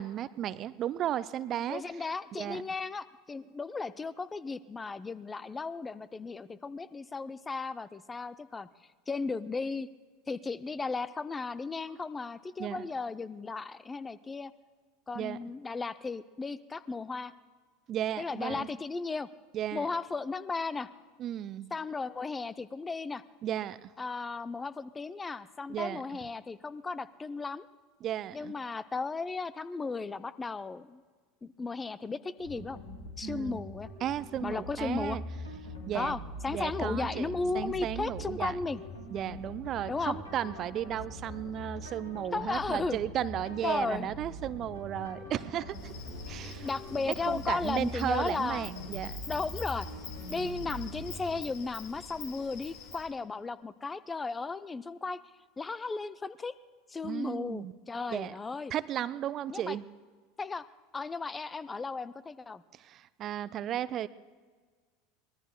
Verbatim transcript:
Mát mẻ, đúng rồi, Sen Đá. Cây Sen Đá, chị yeah. đi ngang á, chị đúng là chưa có cái dịp mà dừng lại lâu để mà tìm hiểu, thì không biết đi sâu đi xa vào thì sao, chứ còn trên đường đi thì chị đi Đà Lạt không à, đi ngang không à, chứ chưa yeah. bao giờ dừng lại hay này kia. Còn yeah. Đà Lạt thì đi các mùa hoa. Yeah. Tức là Đà Lạt thì chị đi nhiều, yeah. mùa hoa phượng tháng ba nè. Ừ. Xong rồi mùa hè chị cũng đi nè. Yeah. à, Mùa hoa phượng tím nha. Xong tới yeah. mùa hè thì không có đặc trưng lắm. Yeah. Nhưng mà tới tháng mười là bắt đầu. Mùa hè thì biết thích cái gì không? Sương mù em. À, sương Bảo mù. Lộc có sương à. mù không? Dạ. Không? Sáng dạ, sáng ngủ dậy chị. Nó mua mi hết xung quanh dạ. mình. Dạ đúng rồi, đúng không? Không cần phải đi đâu xăm uh, sương mù không hết, mà chỉ cần ở nhà rồi đã thấy sương mù rồi. Đặc biệt đâu có lần thì nhớ là mạn. Dạ. Đúng rồi, đi nằm trên xe giường nằm á, xong vừa đi qua đèo Bảo Lộc một cái, trời ơi nhìn xung quanh lá lên phấn khích, sương ừ. mù, trời dạ. ơi thích lắm đúng không nhưng chị? Mà, thấy không? Ờ, nhưng mà em, em ở lâu em có thấy không? À, thật ra thì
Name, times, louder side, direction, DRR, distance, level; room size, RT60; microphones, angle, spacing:
voice 1, 0.0-1.8 2.3-2.6 12.6-12.8 15.1-15.4 17.9-18.7 19.5-19.9 21.2-21.7 23.4-23.9 25.7-26.2 28.0-28.5 33.2-33.6 34.0-35.2 35.9-36.2 36.5-38.6 39.1-45.9 46.3-46.7 47.3-49.2 57.0-57.7 58.1-58.3 58.7-59.8 62.7-64.1, right 11 dB, 40° right, 17 dB, 0.4 m, -34 dB
voice 2, 1.7-8.7 9.1-9.9 10.3-14.5 15.1-17.3 18.2-19.3 19.7-20.9 21.7-23.2 24.0-27.7 28.3-31.0 31.4-32.8 33.2-33.9 34.4-35.2 35.9-38.8 39.9-40.2 42.3-43.0 43.6-44.1 46.4-48.7 49.3-49.9 50.3-55.2 55.6-56.5 56.9-58.7 59.5-59.8 60.4-60.7 60.9-62.6, left 4 dB, 15° left, 16 dB, 0.5 m, -35 dB
sound 1, 32.4-51.4, equal, 75° left, 2.8 m, -43 dB
Insect, 45.7-53.1, left 5 dB, 55° left, 2.8 m, -46 dB
24.0 x 20.0 x 2.2 m, 1.5 s
figure-of-eight pair, 75°, 0 cm